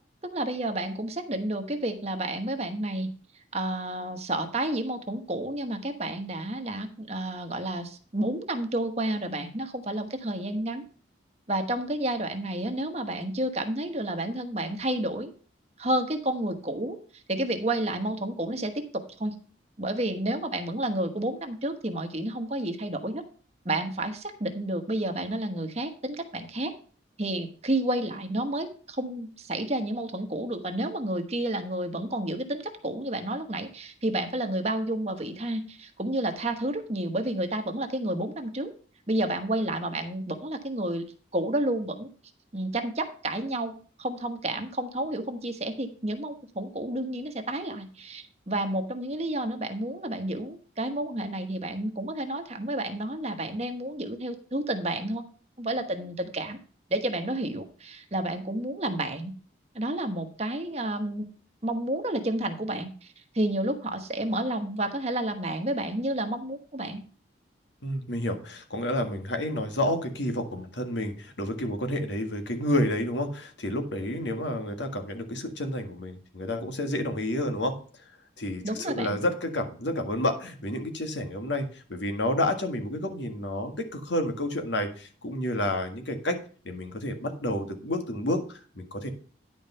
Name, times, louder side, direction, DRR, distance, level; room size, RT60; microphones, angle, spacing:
voice 1, 0.2-3.1 3.5-10.8 11.5-15.3 15.8-17.0 17.3-19.3 19.8-23.2 23.6-26.7 27.2-38.7 39.1-41.0 41.3-42.1 42.5-43.7 44.0-55.2 55.6-56.6 56.9-59.3 59.7-61.3 61.6-67.0 78.6-79.1, right 1 dB, 35° right, 6 dB, 1.1 m, -30 dB
voice 2, 67.8-77.8 78.4-86.4 86.6-89.1, left 1 dB, 70° left, 6 dB, 1.7 m, -30 dB
10.5 x 5.2 x 5.5 m, 0.41 s
head